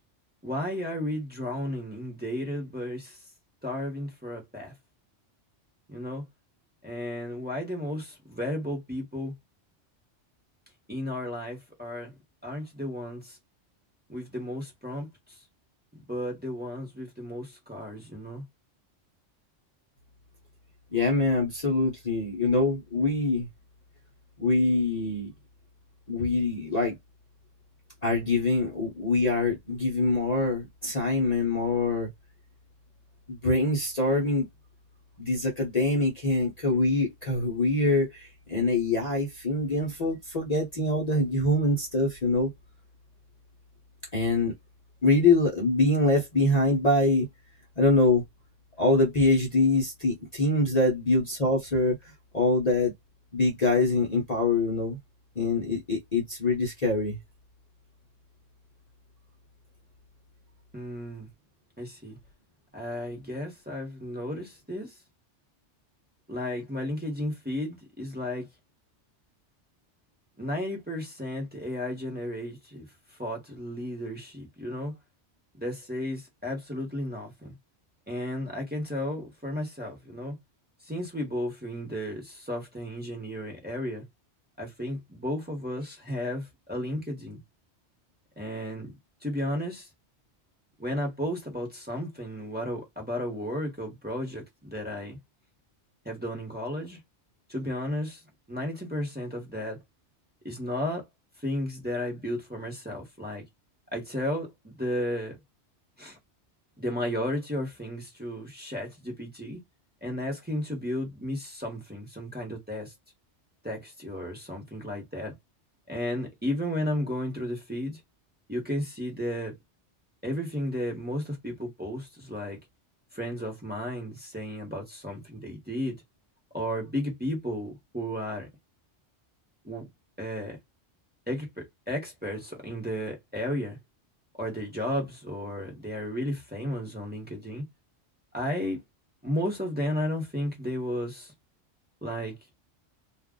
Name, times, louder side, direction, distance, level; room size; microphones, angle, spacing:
voice 1, 0.4-3.2 3.6-4.7 5.9-6.2 6.8-9.3 10.9-12.1 12.4-13.4 14.1-15.1 15.9-18.4 60.7-61.3 61.8-62.2 62.7-64.9 66.3-68.5 70.4-72.9 73.2-74.9 75.5-77.6 78.1-80.4 80.9-84.0 84.6-87.4 88.4-88.9 89.2-89.9 90.8-95.2 96.0-97.0 97.5-98.2 98.5-99.8 100.4-101.1 101.4-103.4 103.9-105.4 106.0-106.2 106.8-109.6 110.0-112.9 113.6-115.3 115.9-118.0 118.5-119.5 120.2-122.6 123.1-126.0 126.5-128.5 129.6-129.9 130.2-130.6 131.3-133.8 134.4-137.6 138.3-138.8 139.2-141.3 142.0-142.3, left 1 dB, 10° right, 1.1 m, -33 dB
voice 2, 20.9-23.5 24.4-25.3 26.1-27.0 28.0-32.1 33.3-34.5 35.2-42.5 44.1-44.5 45.0-47.3 47.8-48.2 48.8-52.0 52.3-52.9 53.3-55.0 55.4-57.2, left 2 dB, 40° left, 0.9 m, -24 dB
2.5 x 2.5 x 3.7 m
omnidirectional pair, 1.2 m